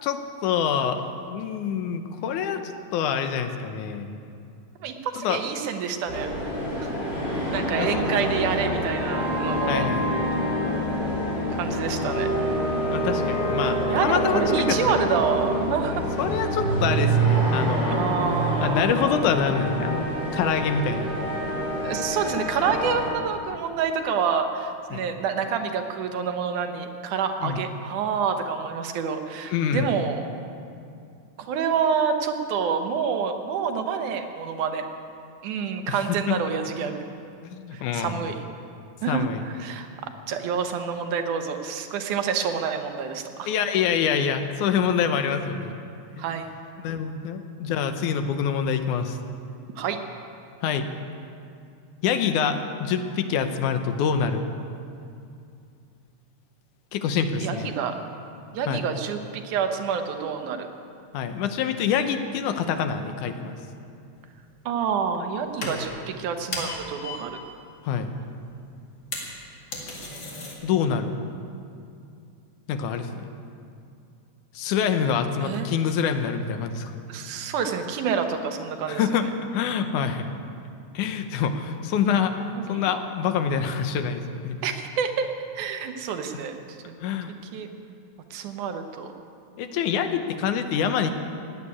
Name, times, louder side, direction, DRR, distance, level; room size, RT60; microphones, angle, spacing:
voice 1, 0.0-4.2 5.1-5.4 7.8-8.1 9.7-10.1 12.9-14.9 15.9-18.0 18.6-20.0 20.3-21.1 24.9-25.0 27.4-27.6 29.5-29.9 35.9-36.4 37.4-38.2 39.1-39.5 43.5-45.8 46.2-46.3 46.8-49.2 50.6-50.9 52.0-54.4 56.9-57.8 58.7-58.8 61.1-63.5 67.8-68.1 70.6-71.1 72.7-73.3 74.5-77.0 78.9-80.3 80.9-84.6 87.0-87.3 89.6-91.1, left 7 dB, 85° left, 8 dB, 2.4 m, -26 dB
voice 2, 4.8-6.3 6.8-6.9 7.5-9.9 11.6-12.3 13.9-16.1 17.9-18.8 21.8-30.3 31.4-34.8 35.4-37.0 37.7-38.4 39.0-43.5 46.2-46.5 49.8-50.0 57.4-57.9 58.5-60.7 64.7-67.4 75.4-75.7 77.1-79.0 82.5-83.0 84.6-85.3 85.6-87.0 87.5-87.7 88.3-89.1, right 6 dB, 85° right, 6 dB, 2.5 m, -28 dB
sound 1, 6.1-23.1, right 1 dB, 20° left, 3.5 m, -26 dB
sound 2, 64.5-65.3 65.5-66.1 66.5-67.4 67.7-67.8 68.0-68.1 68.3-68.4 68.8-70.5, left 2 dB, 35° left, 2.4 m, -34 dB
16.5 x 8.4 x 9.7 m, 2.5 s
omnidirectional pair, 3.4 m